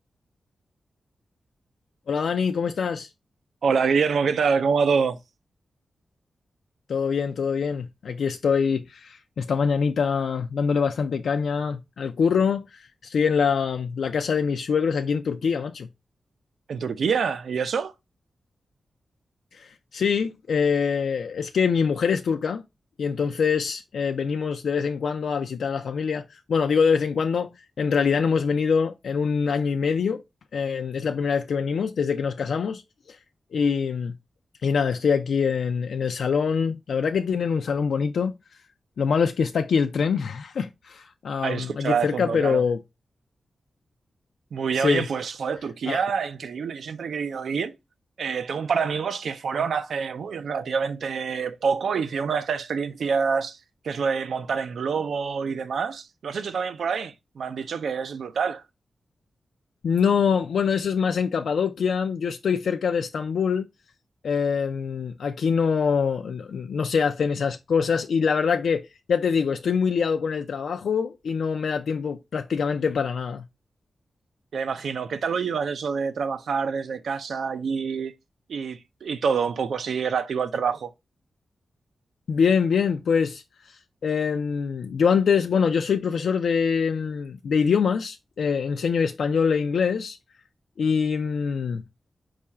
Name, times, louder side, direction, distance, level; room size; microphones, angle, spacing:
voice 1, 2.1-3.1 6.9-15.9 19.5-22.6 23.0-27.5 27.8-30.2 30.5-32.8 33.1-33.2 33.5-34.1 34.6-38.3 39.0-42.8 44.8-45.1 45.9-46.0 59.8-63.7 64.2-73.4 82.3-90.2 90.8-91.8, left 6 dB, 85° left, 0.3 m, -24 dB
voice 2, 3.6-5.2 16.7-17.9 41.4-42.6 44.5-47.8 48.2-53.6 53.8-58.6 74.5-78.1 78.5-80.9, right 6 dB, 90° right, 0.4 m, -26 dB
4.6 x 2.4 x 4.2 m
wide cardioid pair, 175°, 0 cm